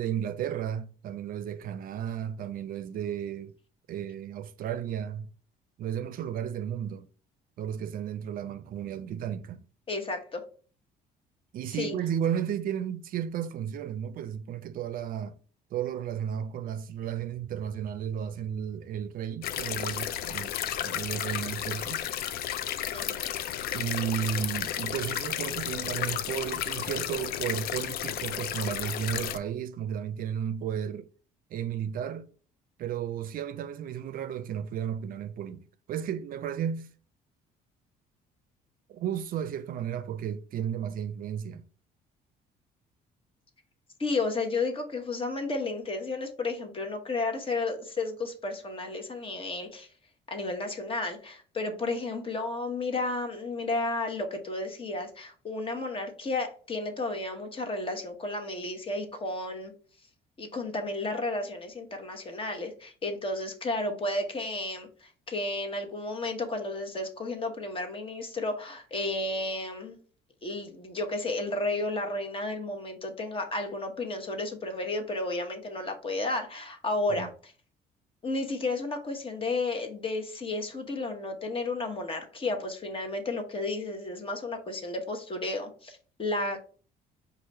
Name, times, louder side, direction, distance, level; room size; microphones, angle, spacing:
voice 1, 0.0-3.5 3.9-5.3 5.8-7.1 7.6-9.6 11.5-15.4 15.7-20.5 20.8-22.1 23.7-31.1 31.5-32.3 32.8-36.9 38.9-41.7 77.1-77.3, right 9 dB, 60° right, 0.4 m, -33 dB
voice 2, 9.9-10.4 11.7-11.9 22.9-23.3 44.0-49.9 50.3-59.7 60.4-70.0 70.4-77.5 78.2-86.6, left 2 dB, 30° left, 1.0 m, -32 dB
sound 1, 19.4-29.4, left 11 dB, 65° left, 0.4 m, -33 dB
4.8 x 2.5 x 4.2 m
cardioid pair, 110°, 17 cm